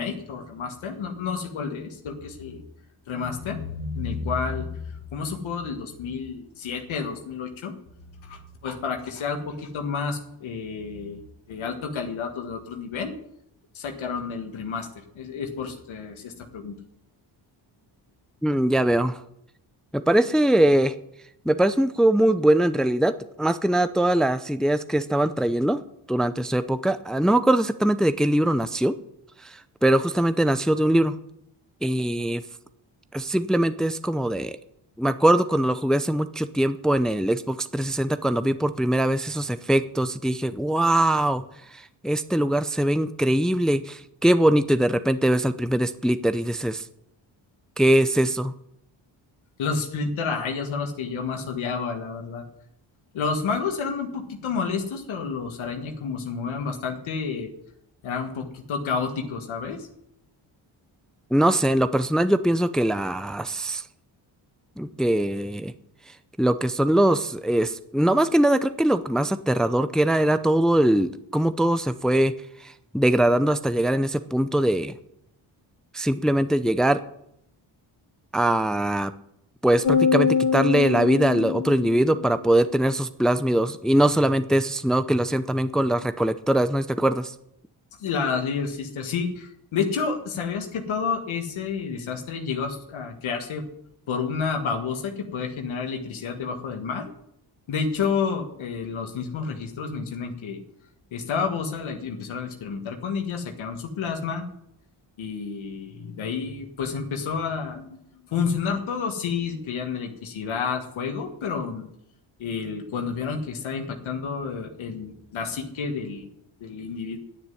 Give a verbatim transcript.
México Remaster, no, no sé cuál es, creo que es el Remaster, en el cual, como es un juego del dos mil siete, dos mil ocho, pues para que sea un poquito más eh, de alta calidad o de otro nivel, sacaron el Remaster. Es, es por eso te hacía esta pregunta. Mm, ya veo. Me parece, me parece un juego muy bueno en realidad, más que nada todas las ideas que estaban trayendo durante su época. Ah, No me acuerdo exactamente de qué libro nació, pero justamente nació de un libro. Y f- simplemente es como de... Me acuerdo cuando lo jugué hace mucho tiempo en el Xbox trescientos sesenta, cuando vi por primera vez esos efectos y dije, wow, este lugar se ve increíble, qué bonito. Y de repente ves al primer Splitter y dices, ¿qué es eso? Los Splinter, ah, ellos son los que yo más odiaba, la verdad. Los magos eran un poquito molestos, pero los arañas, como se movían bastante, eran un poquito caóticos, ¿sabes? No sé, en lo personal yo pienso que las... que lo que son los es no más que nada creo que lo más aterrador que era era todo el cómo todo se fue degradando hasta llegar en ese punto de simplemente llegar a pues prácticamente quitarle la vida al otro individuo para poder tener sus plásmidos y no solamente eso sino que lo hacían también con las recolectoras, ¿no? ¿Te acuerdas? La Little Sister, sí. De hecho, ¿sabías que todo ese desastre llegó a crearse por una babosa que puede generar electricidad debajo del mar? De hecho, eh, los mismos registros mencionan que esta babosa, la que empezaron a experimentar con ella, sacaron su plasma y de ahí pues empezó a funcionar todo. Sí, creían electricidad, fuego, pero el- cuando vieron que estaba impactando eh, el- la psique del, del individuo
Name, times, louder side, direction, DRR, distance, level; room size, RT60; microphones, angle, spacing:
voice 1, 0.0-2.6 3.1-7.7 8.2-11.2 11.5-13.1 13.7-14.9 15.1-16.7 49.6-52.4 53.1-57.5 58.0-59.9 88.0-93.6 94.1-97.1 97.7-100.6 101.1-104.4 105.2-108.0 108.3-111.9 112.4-116.3 116.6-117.2, left 5 dB, 75° left, 4 dB, 1.6 m, -30 dB
voice 2, 18.4-19.2 19.9-20.9 21.5-25.8 26.1-28.9 29.4-31.2 31.8-32.4 33.1-34.6 35.0-41.4 41.7-46.8 47.8-48.5 61.3-63.8 64.8-65.7 66.4-72.3 72.6-74.9 75.9-77.0 78.3-79.1 79.6-87.3, right 1 dB, ahead, 12 dB, 0.6 m, -22 dB
sound 1, 79.8-82.4, left 6 dB, 60° left, 1.6 m, -23 dB
10.0 x 6.7 x 9.2 m, 0.76 s
cardioid pair, 65°, 48 cm